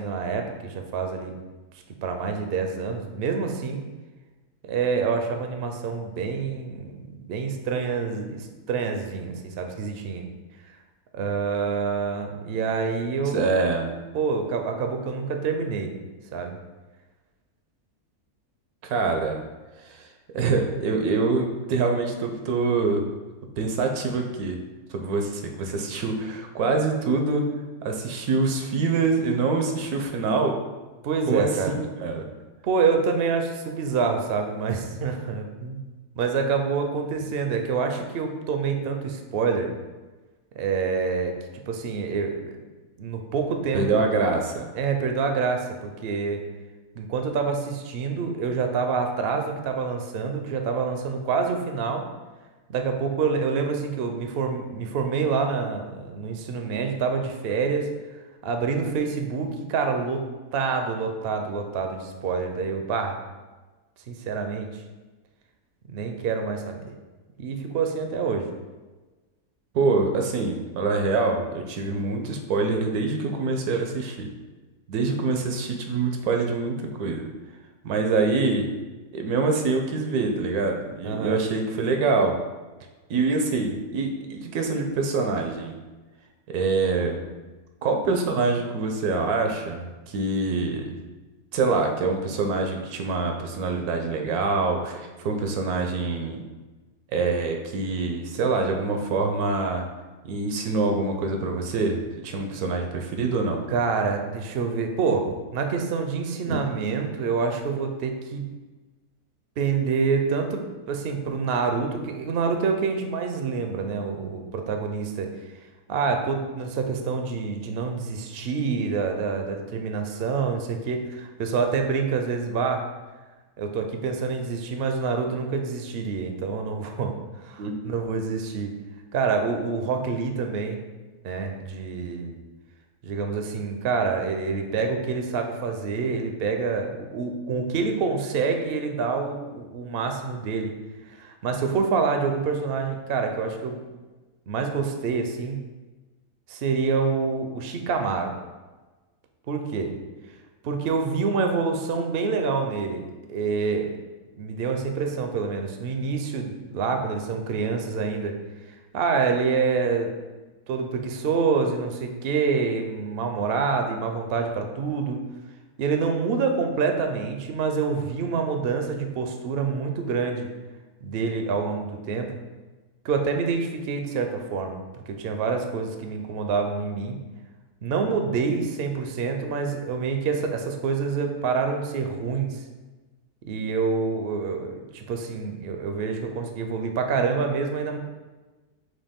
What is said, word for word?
na época, que já faz ali, acho que para mais de dez anos, mesmo assim, é, eu achava a animação bem, bem estranha, estranhazinha, assim, sabe, esquisitinha. Uh, e aí eu, É, pô, acabou que eu nunca terminei, sabe? cara, eu, eu realmente tô, tô pensativo aqui sobre você, que você assistiu quase tudo, assistiu os fillers e não assistiu o final. Pois Como é, assim, cara. cara? Pô, eu também acho isso bizarro, sabe? Mas, mas acabou acontecendo. É que eu acho que eu tomei tanto spoiler, é, que tipo assim, eu- no pouco Perdeu a tempo, graça. é, perdeu a graça, porque enquanto eu tava assistindo, eu já tava atrás do que tava lançando, que já tava lançando quase o final. Daqui a pouco eu, le- eu lembro assim que eu me, for- me formei lá na- no ensino médio, tava de férias, abri no Facebook, cara, lotado, lotado, lotado de spoiler. Daí eu, bah, sinceramente, nem quero mais saber. E ficou assim até hoje. Pô, assim, falar a real, eu tive muito spoiler desde que eu comecei a assistir. Desde que eu comecei a assistir, tive muito spoiler de muita coisa. Mas aí, mesmo assim, eu quis ver, tá ligado? E eu achei que Aham. foi legal. E assim, e, e de questão de personagem? É, qual personagem que você acha que, sei lá, que é um personagem que tinha uma personalidade legal, foi um personagem é, que, sei lá, de alguma forma ensinou alguma coisa pra você? Você tinha um personagem preferido ou não? Cara, deixa eu ver. Pô, na questão de ensinamento, eu acho que eu vou ter que pender tanto assim pro Naruto, que o Naruto é o que a gente mais lembra, né? O, o protagonista. Ah, pô, nessa questão de, de não desistir, da, da, da determinação, não sei o quê. O pessoal até brinca às vezes, bah, eu tô aqui pensando em desistir, mas o Naruto nunca desistiria, então eu não vou, não vou desistir. Cara, o, o Rock Lee também, né? De, digamos assim, cara, ele, ele pega o que ele sabe fazer, ele pega o, com o que ele consegue, ele dá o, o máximo dele. Mas se eu for falar de algum personagem, cara, que eu acho que eu mais gostei, assim, seria o, o Shikamaru. Por quê? Porque eu vi uma evolução bem legal nele. É, me deu essa impressão, pelo menos. No início, lá, quando eles são crianças ainda. Ah, ele é todo preguiçoso e não sei o quê, mal-humorado e má vontade para tudo. E ele não muda completamente, mas eu vi uma mudança de postura muito grande dele ao longo do tempo, que eu até me identifiquei de certa forma, porque eu tinha várias coisas que me incomodavam em mim. Não mudei cem por cento, mas eu meio que essa- essas coisas eh, pararam de ser ruins. E eu, eu- tipo assim, eu, eu vejo que eu consegui evoluir pra caramba mesmo ainda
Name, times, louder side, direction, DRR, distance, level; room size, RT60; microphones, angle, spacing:
voice 1, 0.0-1.3 2.0-3.9 4.6-10.2 11.1-13.4 14.1-15.9 16.3-16.6 31.0-31.8 32.6-35.8 36.1-39.7 40.6-42.5 43.0-44.1 44.7-46.4 47.0-52.1 52.7-57.9 58.4-60.2 60.5-63.2 64.1-64.8 65.9-66.8 67.4-68.5 81.0-81.4 103.7-108.5 109.6-110.6 110.9-115.3 115.9-122.8 123.6-127.1 127.4-128.7 129.1-130.8 131.2-132.4 133.0-140.7 141.1-143.8 144.5-145.6 146.5-148.3 149.5-149.9 150.6-153.9 154.3-158.3 158.7-160.1 160.7-165.2 165.8-170.5 171.0-172.3 173.0-174.8 175.1-177.2 177.8-182.6 183.4-188.0, right 5 dB, 65° right, 4 dB, 0.6 m, -27 dB
voice 2, 13.3-13.9 18.8-19.4 19.9-20.0 20.3-23.0 23.6-24.6 24.9-25.3 25.6-27.5 27.8-30.6 31.3-31.5 31.7-32.3 43.7-44.7 69.7-74.3 74.9-77.3 77.8-78.7 79.1-82.4 83.1-85.8 86.5-87.2 87.8-90.9 91.5-96.4 97.1-99.8 100.2-103.7 106.5-106.6 127.6-127.7, right 3 dB, 85° right, 3 dB, 1.1 m, -25 dB
6.2 x 2.3 x 3.5 m, 1.2 s
omnidirectional pair, 1.6 m